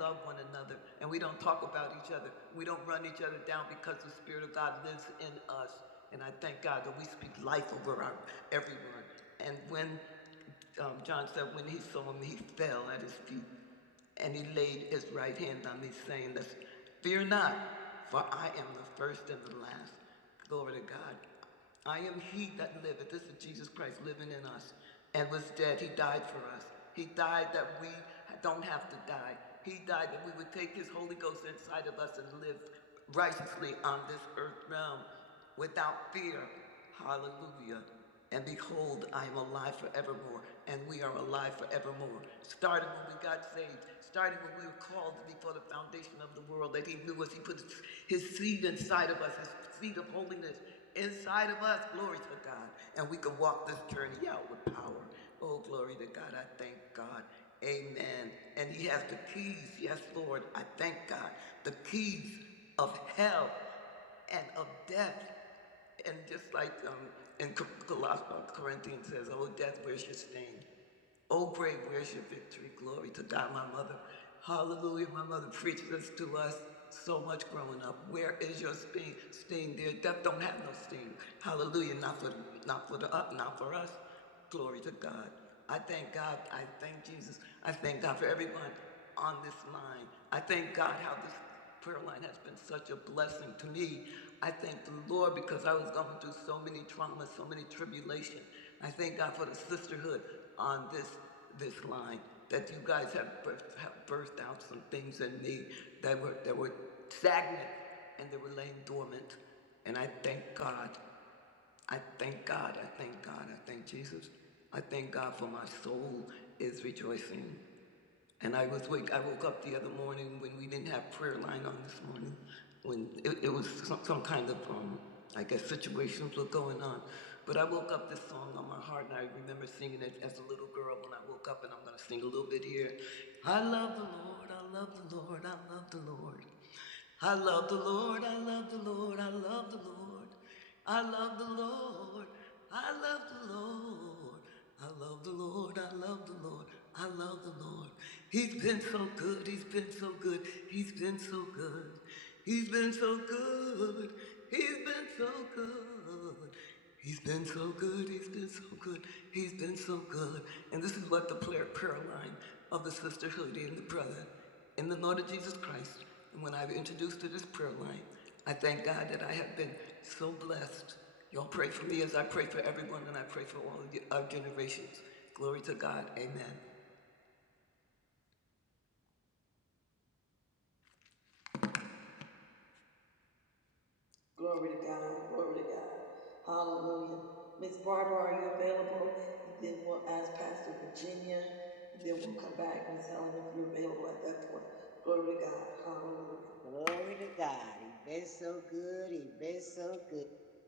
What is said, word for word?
love one another, and we don't talk about each other. We don't run each other down because the Spirit of God lives in us. And I thank God that we speak life over our everyone. And when um, John said, when he saw him, he fell at his feet, and he laid his right hand on me, saying, this, fear not, for I am the first and the last. Glory to God. I am he that liveth. This is Jesus Christ living in us, and was dead. He died for us. He died that we don't have to die. He died that we would take his Holy Ghost inside of us and live righteously on this earth realm without fear. Hallelujah. And behold, I am alive forevermore, and we are alive forevermore. Starting when we got saved, starting when we were called before the foundation of the world, that he knew us. He put his seed inside of us, his seed of holiness inside of us. Glory to God. And we can walk this journey out with power. Oh, glory to God. I thank God. Amen. And he has the keys. Yes, Lord. I thank God. The keys of hell and of death. And just like um, in Colossians, Corinthians says, oh, death, where's your sting? Oh, grave, where's your victory? Glory to God. My mother, hallelujah, my mother preached this to us so much growing up. Where is your sting? Sting there. Death don't have no sting. Hallelujah. Not for, not for the up, not for us. Glory to God. I thank God. I thank Jesus. I thank God for everyone on this line. I thank God how this prayer line has been such a blessing to me. I thank the Lord because I was going through so many traumas, so many tribulations. I thank God for the sisterhood on this this line, that you guys have birthed, have birthed out some things in me that were that were stagnant and they were laying dormant. And I thank God. I thank God. I thank God. I thank Jesus. I thank God for my soul is rejoicing. And I was wake. I woke up the other morning when we didn't have prayer line on this morning, when it, it was some, some kind of, um, I guess, situations were going on. But I woke up this song on my heart, and I remember singing it as a little girl when I woke up, and I'm going to sing a little bit here. I love the Lord, I love the Lord, I love the Lord. I love the Lord, I love the Lord, I love the Lord. I love the Lord, I love the Lord. I love the Lord, I love the Lord, I love the Lord. He's been so good, he's been so good, he's been so good. He's been so good, he's been so good. He's been so good, he's been so good, he's been so good. And this is what the prayer, prayer line of the sisterhood and the brother in the Lord of Jesus Christ. And when I've introduced to this prayer line, I thank God that I have been so blessed. Y'all pray for me as I pray for everyone, and I pray for all of our generations. Glory to God. Amen. Glory to God. Glory to God. Hallelujah. Miss Barbara, are you available? And then we'll ask Pastor Virginia, and then we'll come back. Miss Helen, if you're available at that point. Glory to God. Hallelujah. Glory to God. He's been so good. He's been so good.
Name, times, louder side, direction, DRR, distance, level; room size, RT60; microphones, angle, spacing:
voice 1, 0.0-5.8 6.1-9.1 9.4-10.0 10.7-13.4 14.2-17.5 18.1-19.9 20.4-21.2 21.8-26.7 26.9-29.4 29.6-32.6 33.1-35.0 35.6-36.5 36.9-37.8 38.3-62.4 62.8-63.5 64.3-65.1 66.0-67.1 67.4-70.6 71.3-76.6 76.9-84.0 84.5-85.3 85.7-88.7 89.2-91.4 91.8-101.2 101.5-102.2 102.5-106.7 107.1-107.7 108.2-109.2 109.8-110.9 111.9-114.3 114.7-117.6 118.4-125.0 125.3-164.3 164.8-170.8 171.3-176.6 181.6-181.7, left 5 dB, 70° left, 9 dB, 0.5 m, -39 dB
voice 2, 184.4-186.0 186.4-187.2 187.6-189.1 189.4-191.5 191.9-194.7 195.0-196.5, right 2 dB, 30° right, -2 dB, 1.3 m, -38 dB
voice 3, 196.6-200.2, equal, ahead, 3 dB, 0.4 m, -43 dB
23.0 x 8.2 x 2.6 m, 2.9 s
head